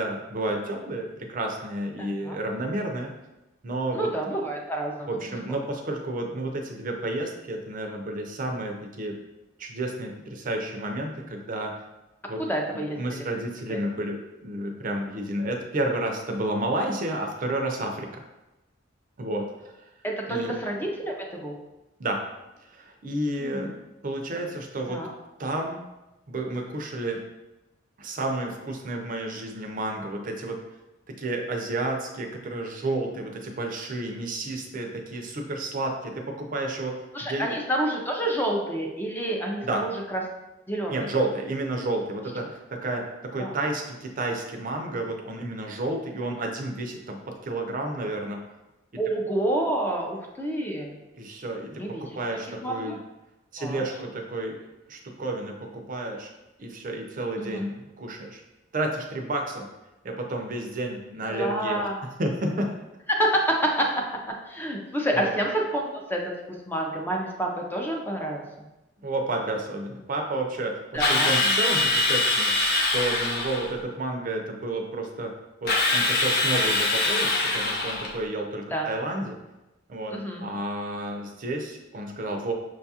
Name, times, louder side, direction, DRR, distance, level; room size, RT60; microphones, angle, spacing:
voice 1, 0.0-3.1 3.6-4.1 5.1-9.2 9.6-11.8 12.3-12.4 13.0-18.1 19.2-19.7 20.3-20.5 22.0-22.2 22.7-23.7 24.0-25.0 25.4-25.8 26.3-27.2 28.0-30.6 31.2-37.6 39.6-39.8 40.9-48.4 51.1-53.0 53.5-54.5 54.9-56.3 56.6-58.4 58.7-59.7 60.0-61.9 62.2-62.7 65.1-65.4 69.0-72.5 72.9-75.3 75.6-79.4 79.9-82.5, right 2 dB, 45° right, 2 dB, 0.5 m, -31 dB
voice 2, 2.0-2.4 3.9-5.6 12.4-13.2 13.7-13.8 20.0-21.6 23.4-23.7 24.9-25.1 37.1-40.2 40.7-41.1 43.4-43.5 49.0-50.9 51.7-52.2 52.6-53.0 53.6-53.9 57.4-57.6 61.3-62.0 63.1-63.9 64.5-68.4 70.9-71.6 78.7-78.9 80.1-80.5, right 1 dB, 10° left, 0 dB, 0.5 m, -28 dB
Drill, 71.0-73.7 75.7-78.2, left 2 dB, 55° left, 0.6 m, -23 dB
6.2 x 2.3 x 2.7 m, 0.99 s
head